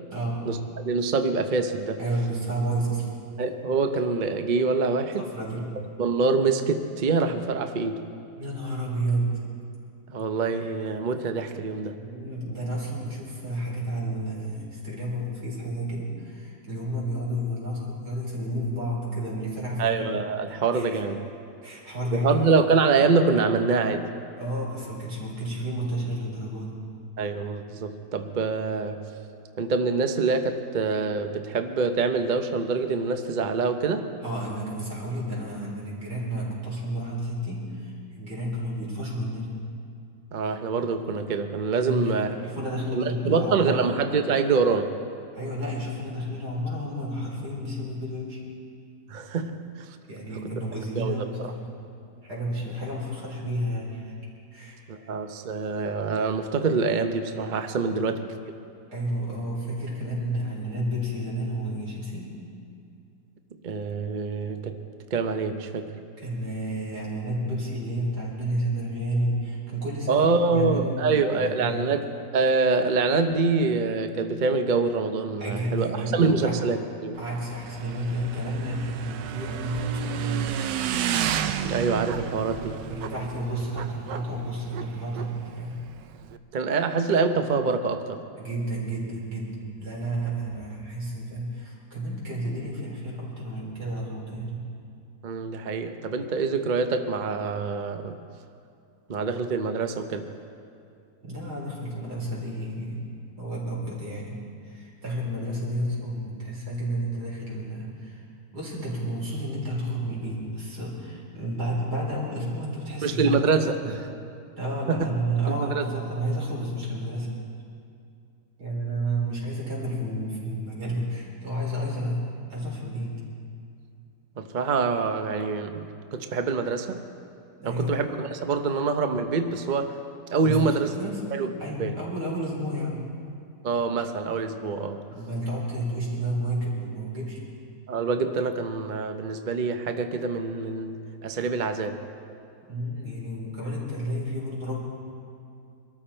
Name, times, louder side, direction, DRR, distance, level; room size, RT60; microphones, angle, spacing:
voice 1, 0.1-0.5 2.0-3.1 5.2-5.7 8.3-9.4 12.0-20.0 20.5-21.0 21.6-22.6 24.4-26.8 34.2-39.5 41.8-43.9 45.3-48.4 50.1-51.7 52.2-54.1 54.5-55.1 57.9-58.0 58.9-62.3 66.2-71.8 75.4-76.6 77.2-80.5 82.9-85.8 88.4-94.6 101.2-103.1 103.4-104.4 104.6-108.2 108.5-113.5 114.6-117.3 118.6-122.2 122.5-123.2 127.6-128.0 130.4-131.1 131.6-133.1 135.1-137.4 142.7-144.8, right 1 dB, 65° right, -5 dB, 4.7 m, -31 dB
voice 2, 0.8-2.0 3.4-5.3 6.0-8.0 10.1-12.0 19.8-21.2 22.1-24.1 27.2-29.0 29.6-34.1 40.3-42.5 42.9-44.9 49.1-49.6 50.9-51.5 54.9-58.3 63.6-64.8 65.1-65.9 70.1-72.1 72.3-77.2 81.6-82.9 86.5-88.2 95.2-98.2 99.1-100.3 113.0-114.1 114.9-115.1 115.6-115.8 124.4-127.0 127.6-130.0 130.3-130.9 131.3-131.5 131.8-132.0 133.6-135.0 137.9-142.0, right 4 dB, 50° right, 7 dB, 0.5 m, -25 dB
Motorcycle / Engine, 77.2-86.4, right 10 dB, 85° right, 1.3 m, -32 dB
23.5 x 13.5 x 4.4 m, 2.5 s
omnidirectional pair, 1.8 m